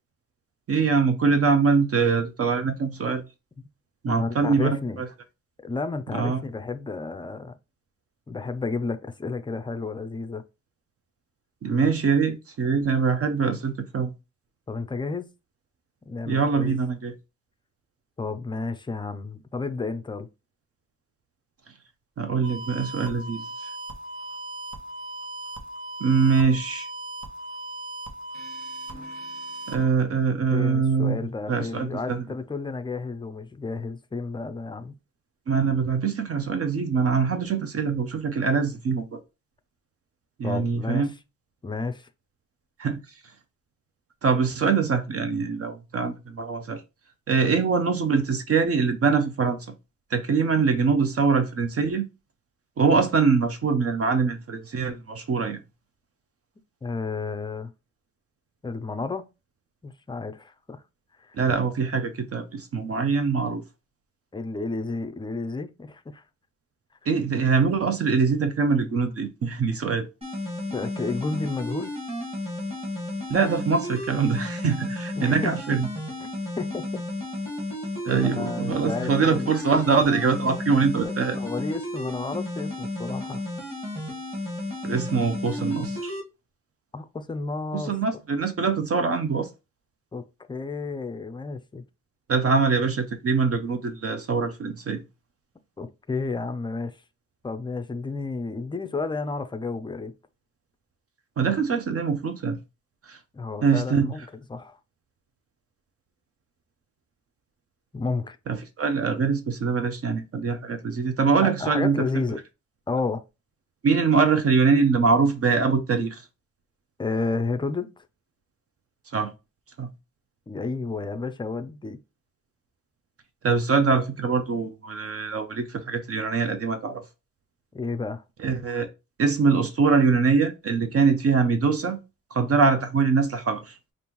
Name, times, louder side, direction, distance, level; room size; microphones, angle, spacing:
voice 1, 0.7-3.2 4.0-4.8 6.1-6.4 11.6-14.1 16.3-17.1 22.2-23.7 26.0-26.9 29.7-31.2 31.5-32.2 35.5-39.2 40.4-41.1 42.8-43.0 44.2-46.8 47.3-49.6 50.1-52.1 52.8-55.6 61.4-63.6 67.1-70.1 73.3-75.9 78.0-81.4 84.8-86.2 87.7-89.5 92.3-95.0 101.4-102.6 103.1-103.2 103.6-104.1 108.5-112.0 113.8-116.2 119.1-119.3 119.8-119.9 123.4-127.0 128.4-128.9 129.2-132.0 132.3-133.7, right 5 dB, 50° right, 0.6 m, -23 dB
voice 2, 4.1-5.0 5.6-7.5 8.3-10.4 14.7-15.3 16.1-16.8 18.2-20.3 30.5-34.9 40.4-41.1 41.6-42.1 56.8-57.7 58.6-59.2 59.8-60.8 61.2-61.4 64.3-66.2 70.7-71.9 75.2-75.5 76.2-76.3 76.6-77.0 78.1-79.5 81.0-83.4 86.9-87.9 90.1-91.8 95.8-97.0 97.4-100.1 103.3-104.2 104.5-104.8 107.9-108.4 111.4-112.4 112.9-113.2 117.0-118.0 120.5-122.0 127.7-128.2, left 3 dB, 15° left, 0.3 m, -31 dB
sound 1, 22.4-29.9, right 1 dB, 75° right, 1.1 m, -37 dB
sound 2, 70.2-86.2, left 1 dB, 20° right, 1.8 m, -33 dB
5.2 x 2.5 x 3.0 m
wide cardioid pair, 160°, 29 cm